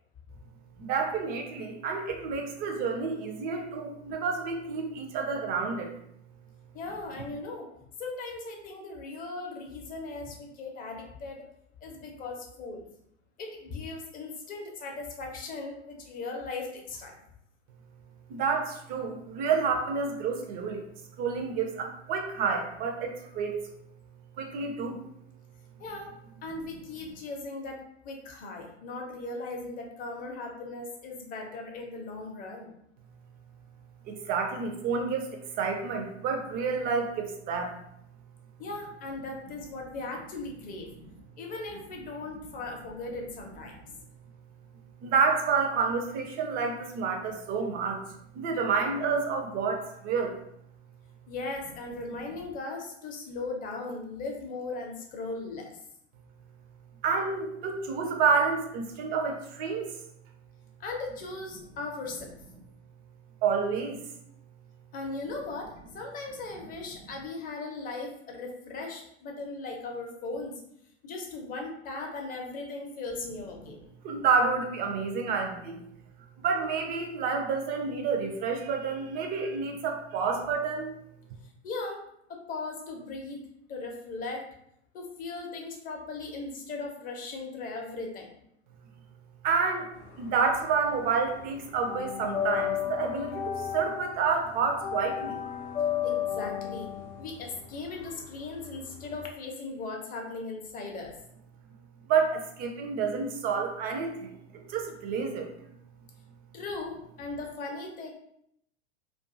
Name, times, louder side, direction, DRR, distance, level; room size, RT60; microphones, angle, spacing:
voice 1, 0.8-5.9 18.3-20.8 21.2-23.6 24.4-25.0 34.1-37.8 45.0-48.0 48.3-50.4 57.0-60.0 63.4-64.0 74.0-75.8 76.4-80.9 89.4-89.9 90.2-95.4 102.1-105.5, right 5 dB, 25° right, 3 dB, 0.4 m, -29 dB
voice 2, 6.7-7.7 8.0-11.4 11.8-12.9 13.4-17.2 25.8-26.1 26.4-27.8 28.0-32.7 38.6-40.9 41.4-43.8 51.3-55.7 60.8-62.3 64.9-70.6 71.0-73.9 81.6-82.0 82.3-83.4 83.7-84.5 84.9-88.4 96.0-96.9 97.2-101.2 106.5-108.1, left 3 dB, 25° left, 1 dB, 0.5 m, -38 dB
sound 1, 90.0-91.1 91.4-99.3, left 10 dB, 80° left, 0.5 m, -33 dB
2.4 x 2.3 x 2.6 m, 0.74 s
figure-of-eight pair, 95°, 34 cm